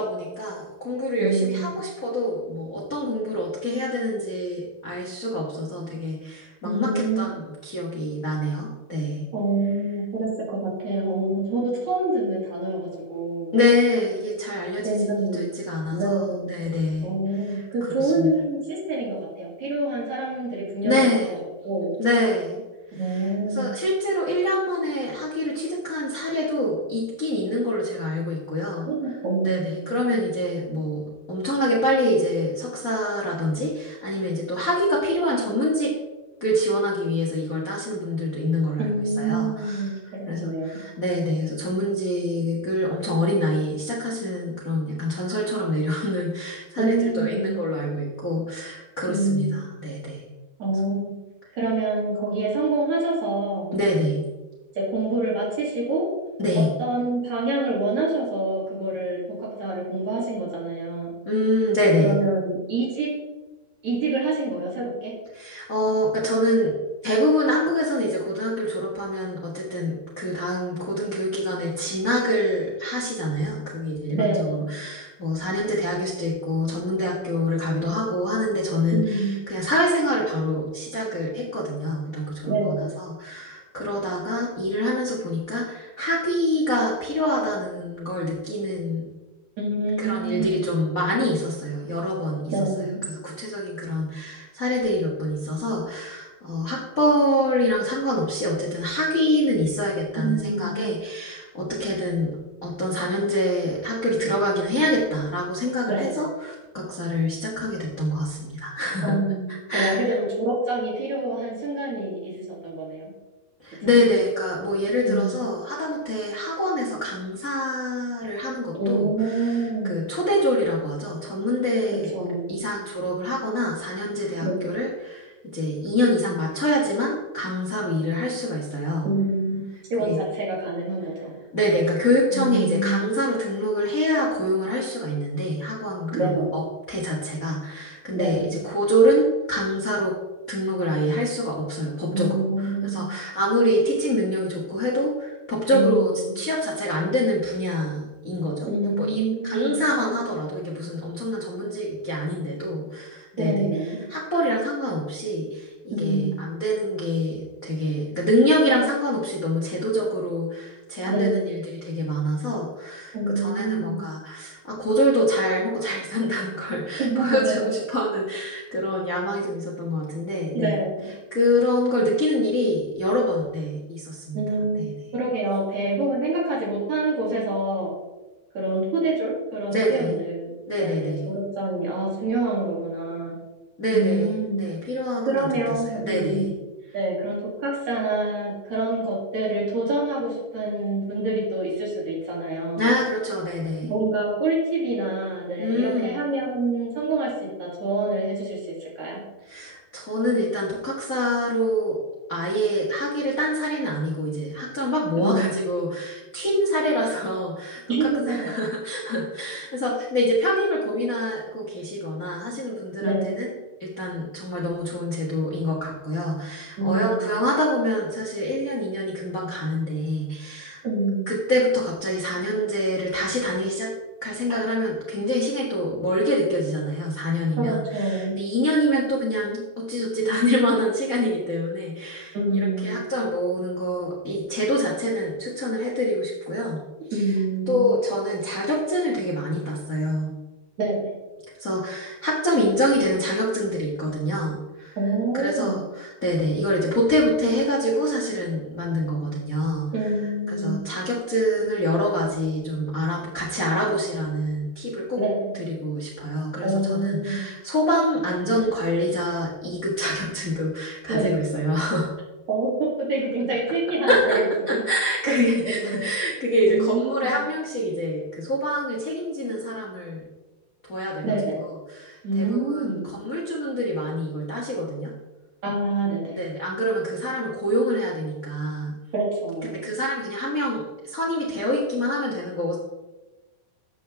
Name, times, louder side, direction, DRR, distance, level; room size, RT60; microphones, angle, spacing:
voice 1, 0.0-9.3 13.5-17.1 17.9-18.3 20.8-21.3 22.0-22.6 23.0-28.9 29.4-35.9 36.4-39.8 40.3-50.3 53.7-54.2 56.4-56.7 61.2-62.1 65.3-66.8 67.0-89.1 90.0-102.3 102.6-109.2 109.7-110.2 113.6-122.1 122.5-129.1 130.0-130.2 131.5-140.1 140.5-142.3 142.6-153.7 154.1-170.8 171.3-174.4 174.8-174.9 179.7-180.2 180.7-181.3 183.8-186.5 192.8-193.9 195.6-196.2 199.4-202.0 202.3-213.5 213.8-220.8 221.3-223.9 224.2-236.8 237.1-237.2 237.7-240.4 241.6-245.0 245.3-249.9 250.5-255.2 255.5-262.1 264.1-264.4 264.7-270.2 270.9-271.2 271.5-272.8 273.1-275.1 276.4-278.9 279.6-282.8, equal, 90° left, -4 dB, 0.7 m, -25 dB
voice 2, 1.2-1.8 6.6-7.4 9.3-13.6 14.8-15.5 15.9-16.5 17.0-21.1 21.6-21.9 22.9-23.7 28.9-30.0 38.8-40.8 46.8-47.6 49.1-49.6 50.6-51.2 51.6-53.7 54.8-56.1 56.6-61.1 62.0-63.1 63.8-65.1 74.1-74.7 78.9-79.3 82.4-82.9 89.6-90.5 92.5-93.0 100.2-100.9 105.9-106.3 109.0-113.1 113.9-114.0 115.0-115.4 118.8-120.0 122.1-122.6 124.4-124.7 129.0-131.4 132.3-133.1 136.1-136.5 138.1-138.6 142.1-143.2 145.7-146.3 148.7-149.8 153.4-154.1 155.9-156.5 161.1-161.5 163.1-164.0 167.0-167.7 170.5-171.1 174.3-174.8 175.1-177.9 178.5-180.5 180.8-183.4 183.9-184.6 185.2-186.5 186.9-192.9 193.8-199.2 205.2-205.6 207.9-208.5 213.0-213.4 216.8-217.3 220.8-221.3 227.6-228.4 232.3-233.0 237.1-237.9 240.8-241.1 245.0-245.8 249.9-250.8 255.2-255.6 256.6-257.5 261.1-261.3 262.5-264.4 264.7-264.8 265.5-266.1 266.7-267.4 271.2-271.6 272.2-273.0 275.6-276.4 279.1-279.9, right 2 dB, 50° right, -4 dB, 3.6 m, -26 dB
13.0 x 7.7 x 3.5 m, 1.1 s
omnidirectional pair, 4.6 m